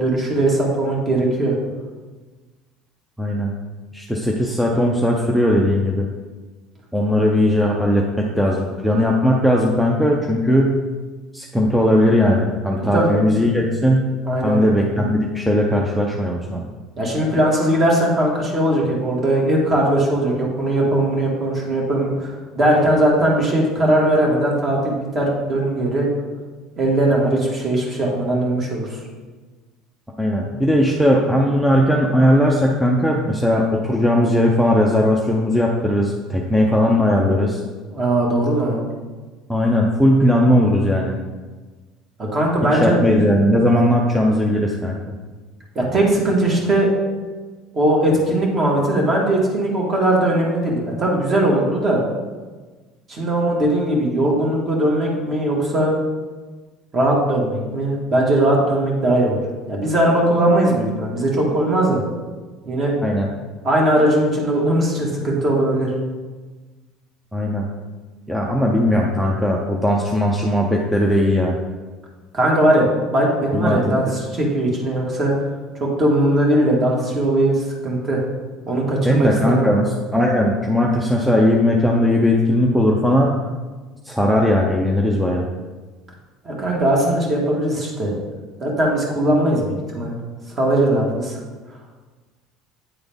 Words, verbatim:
Dönüşü de hesaplamak gerekiyor. Aynen. İşte sekiz saat on saat sürüyor dediğin gibi. Onları bir iyice halletmek lazım. Planı yapmak lazım kanka çünkü sıkıntı olabilir yani. Hem Tabii. tatilimiz iyi geçsin hem de Aynen. beklenmedik bir şeyle karşılaşmayalım sonra. Ya şimdi plansız gidersen kanka şey olacak hep orada hep kargaşa olacak. Yok bunu yapalım, bunu yapalım, şunu yapalım derken zaten bir şey karar veremeden tatil biter, dön geri. Elden hemen hiçbir şey hiçbir şey yapmadan dönmüş oluruz. Aynen. Bir de işte hem bunu erken ayarlarsak kanka mesela oturacağımız yeri falan rezervasyonumuzu yaptırırız. Tekneyi falan da ayarlarız. Aa, doğru da. Aynen. Full planlı oluruz yani. Ya kanka Hiç şey bence yapmayız yani. Ne zaman ne yapacağımızı biliriz kanka. ya tek sıkıntı işte o etkinlik muhabbeti de bence etkinlik o kadar da önemli değil. Ya tabii güzel olurdu da şimdi ama dediğim gibi yorgunlukla dönmek mi yoksa rahat dönmek mi? Bence rahat dönmek daha iyi olur. Ya biz araba kullanmayız büyük ihtimalle. Bize çok koymaz da. Yine Aynen. aynı aracın içinde olduğumuz için sıkıntı olabilir. Aynen. Ya ama bilmiyorum kanka. O dansçı mansçı muhabbetleri de iyi ya. Kanka var ya ben, benim var Bunlar ya da dansçı çekiyor içine yoksa çok da umurumda değil de dansçı olayı sıkıntı. Onu benim kaçırmak de kanka istemem. nasıl? Aynen. Cumartesi mesela iyi bir mekanda iyi bir etkinlik olur falan. Sarar yani. Eğleniriz baya. Ya kanka aslında şey yapabiliriz işte. Zaten biz kullanmayız büyük ihtimalle. Salacağız abi.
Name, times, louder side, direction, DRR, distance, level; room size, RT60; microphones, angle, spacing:
voice 1, 0.0-1.5 12.8-13.1 14.2-14.6 17.0-26.1 26.8-29.0 37.9-38.8 42.3-43.0 45.7-46.9 47.7-52.0 53.1-55.9 56.9-59.4 59.6-62.0 62.6-62.9 63.6-65.9 72.3-75.3 75.8-78.2 78.7-79.9 86.4-88.1 88.6-90.1 90.6-91.4, right 1 dB, 30° right, -2 dB, 1.7 m, -19 dB
voice 2, 3.2-3.5 3.9-6.1 6.9-8.0 8.4-10.8 11.3-14.1 14.4-16.6 30.2-37.6 39.5-41.2 42.7-45.0 63.0-63.3 67.3-67.7 68.3-71.6 73.5-74.2 79.0-79.9 80.1-83.4 84.0-85.4, left 1 dB, ahead, -1 dB, 0.6 m, -18 dB
8.9 x 3.8 x 3.5 m, 1.3 s
cardioid pair, 135°, 0 cm